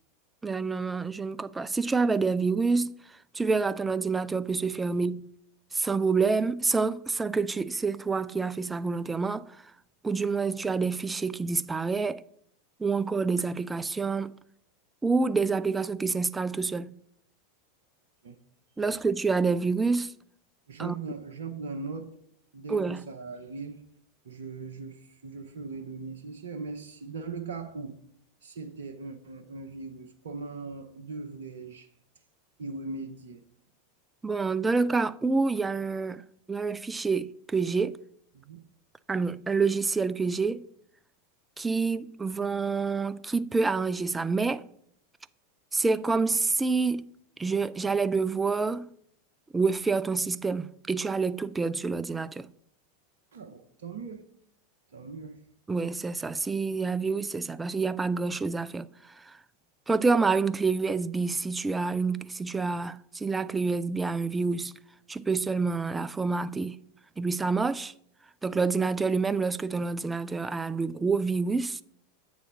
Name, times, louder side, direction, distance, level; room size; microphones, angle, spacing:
voice 1, 0.4-2.9 3.3-5.3 5.7-9.5 10.0-12.2 12.8-14.3 15.0-16.9 18.8-20.1 20.8-20.9 22.7-23.1 34.2-36.2 36.5-38.0 39.1-40.6 41.6-44.6 45.7-47.1 47.4-48.9 49.5-52.5 55.7-58.9 59.2-59.4 59.9-64.8 65.1-66.8 67.2-67.9 68.4-71.8, right 4 dB, 10° right, 0.3 m, -27 dB
voice 2, 20.7-22.2 22.5-23.8 24.2-28.0 28.4-31.9 32.6-33.5 38.3-38.6 53.3-54.2 54.9-55.4, right 4 dB, 65° right, 0.7 m, -39 dB
7.7 x 4.1 x 6.2 m
figure-of-eight pair, 85°, 0 cm